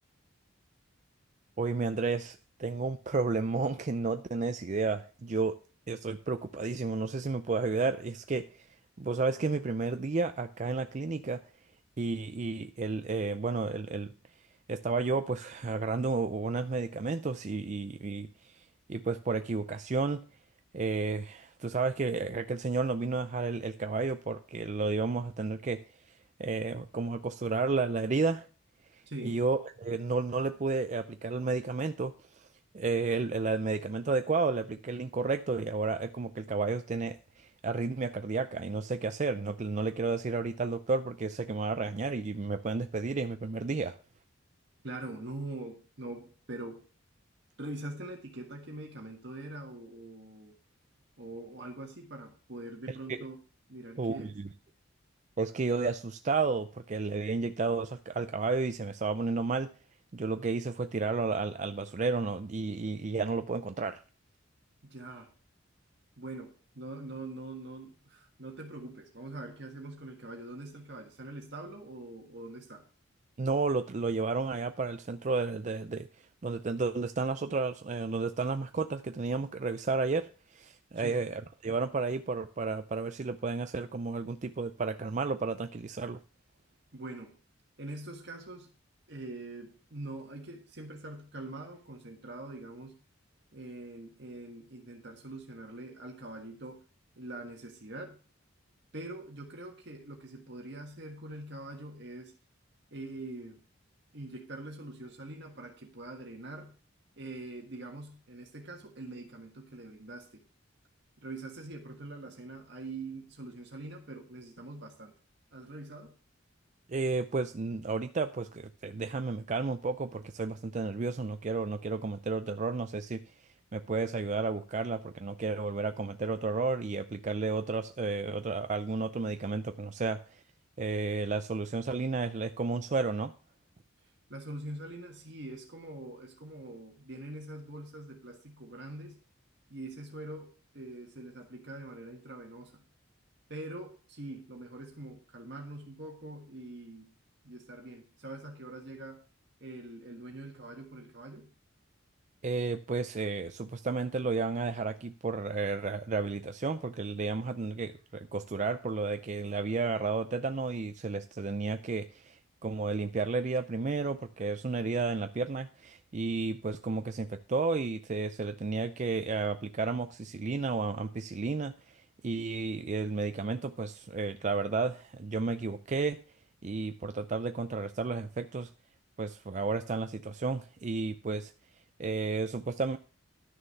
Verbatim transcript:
Oye, mi Andrés, tengo un problemón que no tenés idea. Yo estoy preocupadísimo, no sé si me puedes ayudar. Es que vos sabes que es mi primer día acá en la clínica y, y el, eh, bueno, el, el- estaba yo pues agarrando unos medicamentos y, y- y- y, pues por equivocación, eh, tú sabes que aquel señor nos vino a dejar el, el caballo porque lo íbamos a tener que eh, como a costurar la la herida y Sí, yo eh, no, no le pude aplicar el medicamento, eh, el, el- el medicamento adecuado, le apliqué el incorrecto y ahora es como que el caballo tiene arritmia cardíaca y no sé qué hacer. No, no le quiero decir ahorita al doctor porque sé que me va a regañar y me pueden despedir en mi primer día. claro, no, no, pero ¿revisaste en la etiqueta qué medicamento era o, o, o algo así para poder de Es que, pronto mirar qué es? uy, es que yo de asustado porque le había inyectado eso al al caballo y se me estaba poniendo mal. Yo lo que hice fue tirarlo al, al- al basurero, ¿no? y, y- y ya no lo puedo encontrar. Ya, bueno, no, no, no, no, no te preocupes, vamos a ver qué hacemos con el caballo. ¿Dónde está el caballo? ¿Está en el establo o, o dónde está? No, lo, lo llevaron allá para el centro de, de- de- donde, te- donde están las otras, eh, donde están las mascotas que teníamos que revisar ayer. Sí, Eh, lo llevaron para ahí por- para, para ver si le pueden hacer como algún tipo de, para calmarlo, para tranquilizarlo. bueno, en estos casos eh, no hay que siempre estar calmado, concentrado, digamos, en, en intentar solucionarle al caballito la necesidad. Pero yo creo que lo que se podría hacer con el caballo es eh, inyectarle solución salina para que pueda drenar, eh, digamos, en este caso, el medicamento que le brindaste. Revisaste si de pronto en la alacena hay solución salina, pero necesitamos bastante. ¿Has revisado? Eh, pues mm, ahorita pues que- que déjame me calmo un poco porque estoy bastante nervioso, no quiero, no quiero cometer otro error, no sé si me puedes ayudar a buscarla porque no quiero volver a cometer otro error y aplicarle otros, eh, otra- algún otro medicamento que no sea. Eh, la solución salina es, es como un suero, ¿no? La solución salina sí, es como, es como vienen esas bolsas de plástico grandes y ese suero eh, se les aplica de manera intravenosa. Pero sí, lo mejor es como calmarnos un poco y, y estar bien. ¿Sabes a qué horas llega el, el dueño del caballo por el caballo? Eh, pues eh, supuestamente lo iban a dejar aquí por eh, re- rehabilitación porque le íbamos a tener que re- costurar por lo de que le había agarrado tétano y se les tenía que como de limpiar la herida primero porque es una herida en la pierna y pues como que se infectó y se, se le tenía que eh, aplicar amoxicilina o ampicilina y el medicamento pues eh, la verdad yo me equivoqué y por tratar de contrarrestar los efectos pues ahora está en la situación y pues... Eh, supuestamente.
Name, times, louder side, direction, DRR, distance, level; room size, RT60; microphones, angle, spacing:
voice 1, 1.6-5.6 5.9-8.7 9.0-11.4 12.0-14.1 14.7-20.2 20.7-25.8 26.1-28.5 28.9-32.5 32.7-44.0 54.0-54.5 55.4-59.7 60.1-64.0 73.4-86.2 116.9-123.3 123.7-130.4 130.8-133.3 152.4-176.2 176.6-178.7 179.2-181.5 182.0-183.0, right 4 dB, 35° right, 9 dB, 0.4 m, -32 dB
voice 2, 29.1-29.5 44.8-46.9 47.6-50.5 51.2-53.4 53.7-54.3 64.8-65.3 66.2-72.8 80.9-81.2 86.9-87.4 87.8-88.7 89.1-93.0 93.5-96.8 97.2-98.2 98.9-102.3 102.9-103.6 104.1-106.7 107.2-110.4 111.2-115.1 115.5-116.2 134.0-139.2 139.7-142.8 143.5-147.1 147.4-149.2 149.6-151.5, right 2 dB, 55° right, 1 dB, 1.5 m, -43 dB
11.5 x 6.6 x 5.5 m, 0.37 s
head